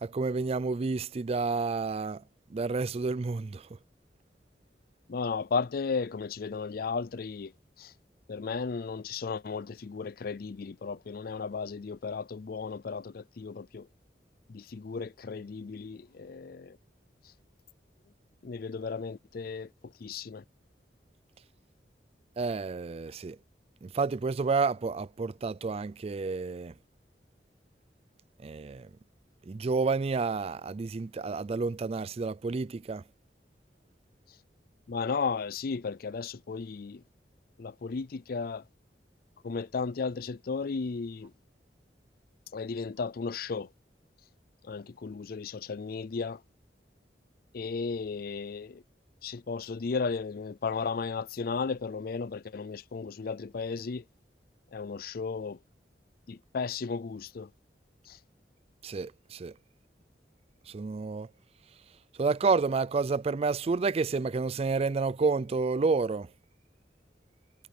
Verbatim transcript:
a come veniamo visti da, dal resto del mondo. No, no, a parte come ci vedono gli altri, per me non ci sono molte figure credibili proprio, non è una base di operato buono, operato cattivo, proprio di figure credibili, eh, ne vedo veramente pochissime. Eh sì, infatti questo poi ha, po- ha portato anche eh, i giovani a- a disint- a- ad allontanarsi dalla politica. Ma no, eh, sì, perché adesso poi la politica, come tanti altri settori, è diventato uno show, anche con l'uso dei social media e se posso dire nel panorama nazionale perlomeno, perché non mi espongo sugli altri paesi, è uno show di pessimo gusto. Sì, sì, sono, sono d'accordo, ma la cosa per me assurda è che sembra che non se ne rendano conto loro.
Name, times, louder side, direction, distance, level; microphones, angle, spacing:
voice 1, 0.0-2.2 2.5-3.7 22.4-23.4 23.8-26.7 28.4-28.9 29.5-33.0 58.8-59.5 60.7-61.3 62.2-66.3, right 4 dB, 35° right, 0.4 m, -30 dB
voice 2, 5.1-7.5 7.8-7.9 8.3-13.9 14.5-16.8 18.4-20.4 34.9-37.0 37.6-38.6 39.4-41.3 42.5-43.7 44.6-46.4 47.5-48.8 49.2-54.0 54.7-55.6 56.3-57.5 58.1-58.2, left 5 dB, 60° left, 0.5 m, -34 dB
head